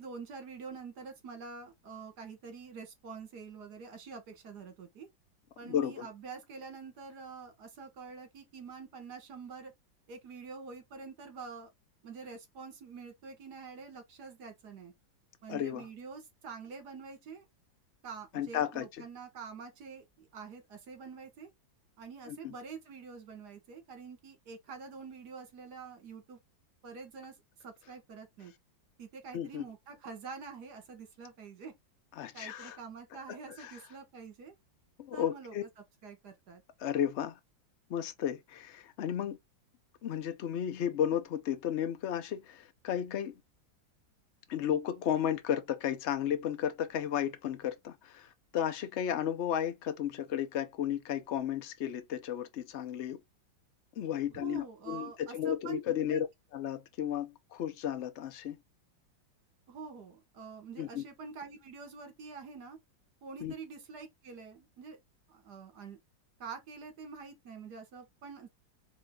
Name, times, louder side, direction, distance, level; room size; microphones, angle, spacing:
voice 1, 0.0-5.1 5.6-9.7 10.1-11.7 12.0-14.9 15.4-17.5 18.0-21.5 22.0-26.4 26.8-27.4 27.6-28.5 29.0-31.7 32.3-34.5 35.1-35.5 36.0-36.6 54.3-55.8 56.1-56.2 59.7-62.8 63.2-65.0 65.3-66.0 66.4-68.5, right 5 dB, 60° right, 1.9 m, -46 dB
voice 2, 5.7-6.1 15.5-15.8 18.3-18.9 22.3-22.5 29.3-29.6 32.2-32.8 33.6-33.7 35.0-35.6 36.8-37.4 37.9-39.4 40.0-43.4 44.5-53.2 54.0-56.3 56.5-58.6 60.8-61.0 63.4-63.5, left 9 dB, 90° left, 0.6 m, -33 dB
3.8 x 3.6 x 3.6 m
omnidirectional pair, 2.1 m